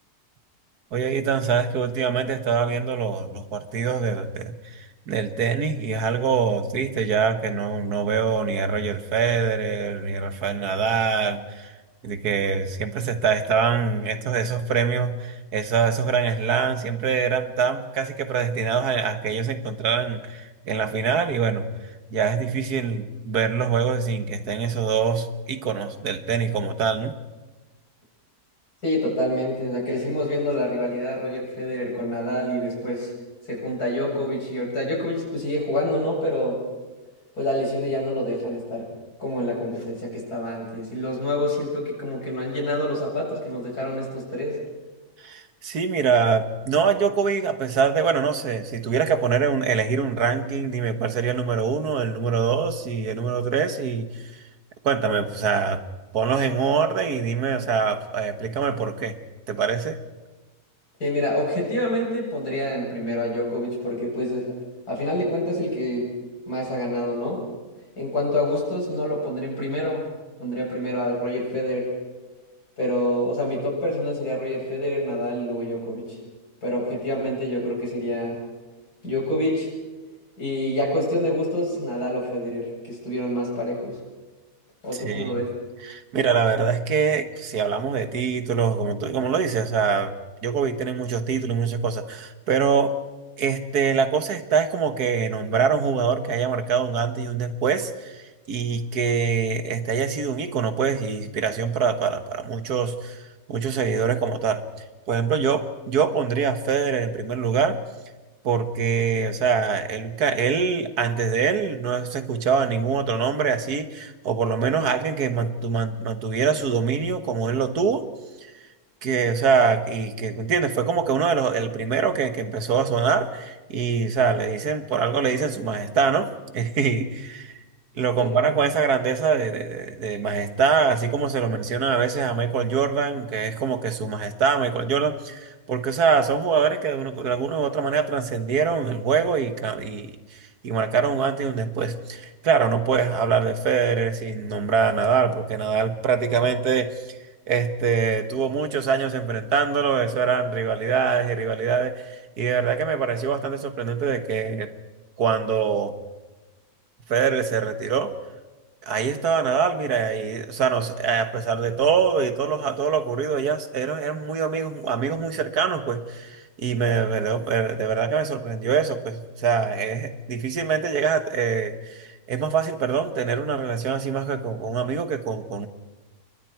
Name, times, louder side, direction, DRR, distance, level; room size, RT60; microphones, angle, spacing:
voice 1, 0.9-11.7 12.0-21.7 22.1-27.1 45.2-54.1 54.8-55.8 56.1-59.2 59.5-60.0 85.0-85.4 85.8-90.1 90.4-93.0 93.4-103.2 103.5-104.6 105.1-107.8 108.4-118.0 119.0-127.6 128.0-147.0 147.5-154.7 155.2-155.9 157.1-158.1 158.9-175.7, right 6 dB, 85° right, 9 dB, 1.9 m, -24 dB
voice 2, 28.8-33.1 33.5-36.6 37.3-38.8 39.2-44.5 61.0-64.5 64.9-66.1 66.5-67.4 68.0-70.0 70.4-71.9 72.8-76.2 76.6-78.4 79.0-79.7 80.4-83.9 84.8-85.5 128.2-128.4, left 1 dB, 85° left, -3 dB, 8.3 m, -27 dB
30.0 x 23.0 x 4.6 m, 1.2 s
omnidirectional pair, 1.6 m